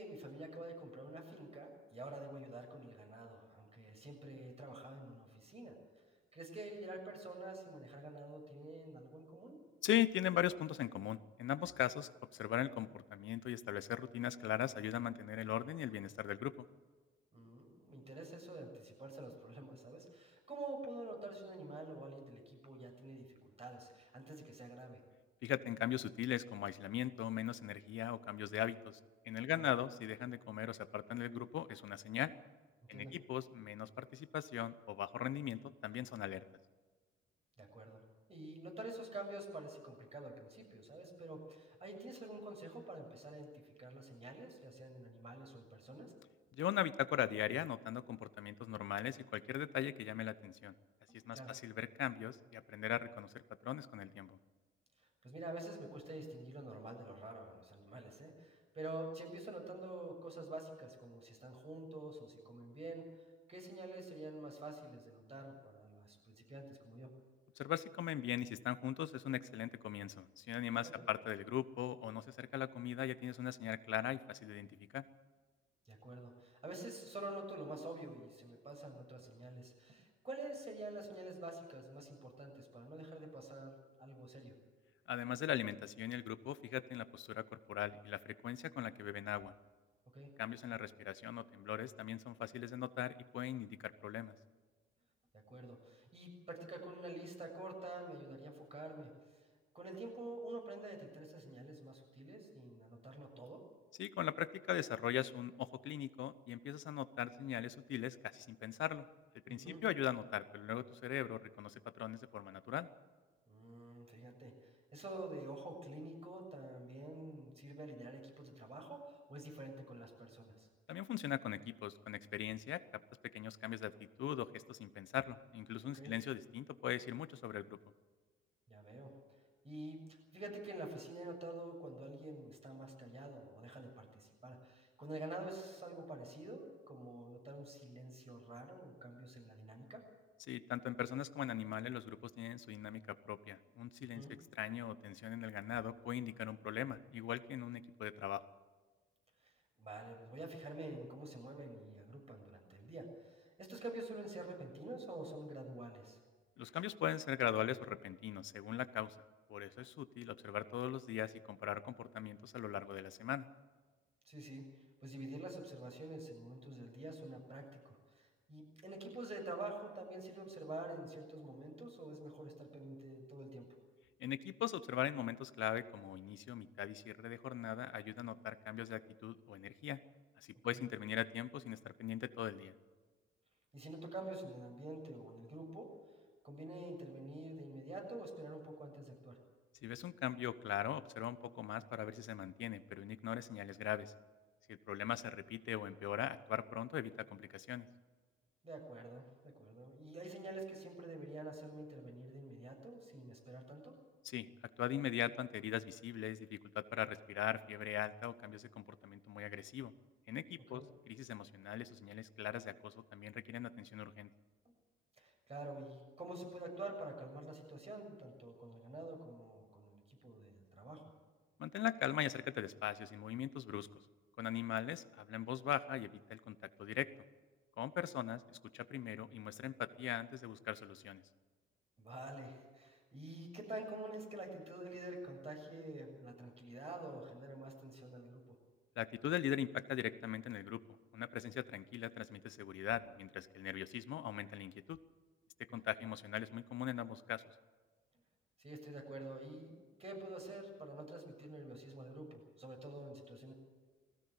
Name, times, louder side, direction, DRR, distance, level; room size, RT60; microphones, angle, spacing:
voice 1, 0.0-6.0 6.3-9.6 17.3-25.0 29.5-29.7 32.9-33.1 37.6-38.0 38.3-46.1 51.3-51.5 55.0-67.1 71.0-71.1 75.9-84.5 90.1-90.3 95.5-99.4 99.7-103.6 109.5-109.8 113.5-120.7 125.9-126.1 128.7-129.1 129.6-140.0 144.2-144.3 149.4-149.5 149.8-156.2 164.2-173.7 180.6-180.8 183.7-189.3 198.6-203.9 210.7-210.8 215.2-221.1 232.0-238.4 245.7-245.8 248.6-253.5, right 2 dB, 30° right, 4 dB, 7.0 m, -48 dB
voice 2, 9.8-16.7 25.4-29.0 29.2-32.3 32.9-36.4 46.5-50.7 51.1-53.3 53.6-54.4 67.6-74.7 74.9-75.0 85.1-89.5 90.4-94.3 104.0-109.0 109.5-112.9 120.9-122.8 123.3-123.9 124.2-127.8 140.5-144.2 144.6-148.4 156.6-159.2 159.5-163.5 174.2-180.0 180.4-182.7 189.8-194.1 194.7-197.9 204.2-204.5 204.8-209.9 210.3-214.3 221.6-223.9 224.4-227.1 227.8-228.4 228.7-231.2 239.0-240.8 241.1-245.0 245.7-247.4, left 12 dB, 75° left, 14 dB, 0.9 m, -40 dB
19.5 x 16.0 x 8.5 m, 1.4 s
cardioid pair, 90°, 20 cm